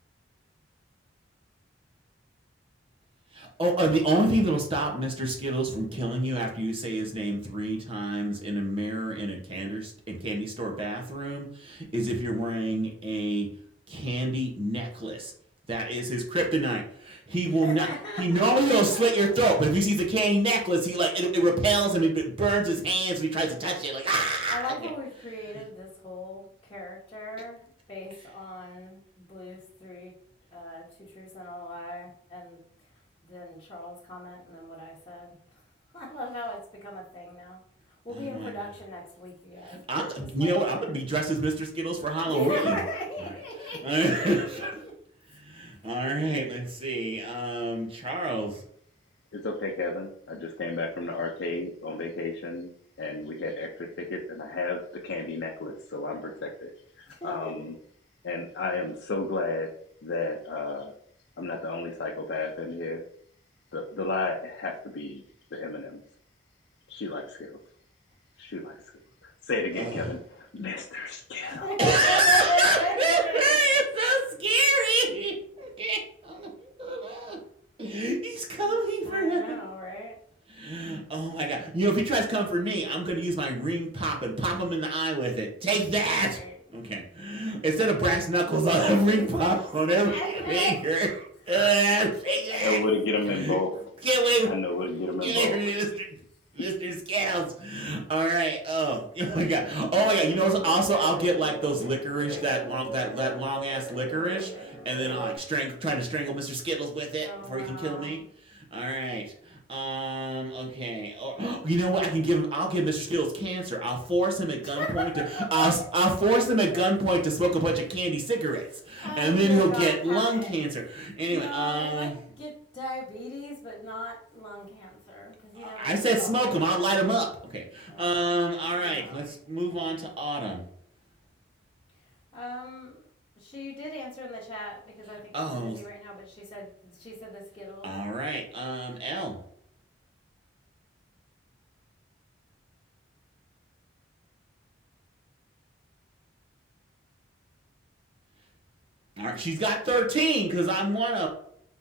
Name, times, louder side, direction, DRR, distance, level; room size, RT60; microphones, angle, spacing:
voice 1, 3.6-13.5 13.9-15.3 15.7-17.9 18.2-24.7 38.2-38.5 39.6-42.8 43.8-44.7 45.4-48.6 69.8-70.0 71.4-77.4 77.8-79.6 80.5-86.4 86.7-91.1 91.5-92.8 93.3-93.5 94.0-94.5 95.2-96.1 96.5-108.2 108.5-115.1 115.5-122.1 125.5-130.6 135.3-135.8 137.8-139.4 149.2-151.3, right 2 dB, 30° right, 0 dB, 1.0 m, -27 dB
voice 2, 17.6-19.6 24.5-27.6 27.9-30.1 30.5-32.6 33.2-35.4 35.9-37.6 38.0-39.8 40.2-40.9 42.2-44.9 57.1-57.7 71.5-73.8 78.6-78.8 79.0-80.2 86.1-86.8 88.7-89.6 90.0-90.7 91.5-91.7 92.2-92.8 93.0-93.6 107.2-108.2 114.6-116.4 116.7-116.8 119.0-120.6 121.3-126.9 127.9-128.4 128.7-129.3 132.3-133.1 133.4-137.9, equal, 25° left, -10 dB, 1.2 m, -36 dB
voice 3, 49.3-52.7 53.0-56.7 57.0-57.7 58.2-59.7 60.0-60.9 61.4-63.0 63.7-65.2 65.5-66.0 66.9-67.5 68.4-68.8 69.2-71.7 92.5-93.7 94.4-95.6, left 3 dB, 80° left, 0 dB, 0.5 m, -32 dB
Guitar, 99.9-105.4, right 3 dB, 60° right, 1.7 m, -38 dB
4.3 x 3.6 x 2.7 m, 0.63 s
head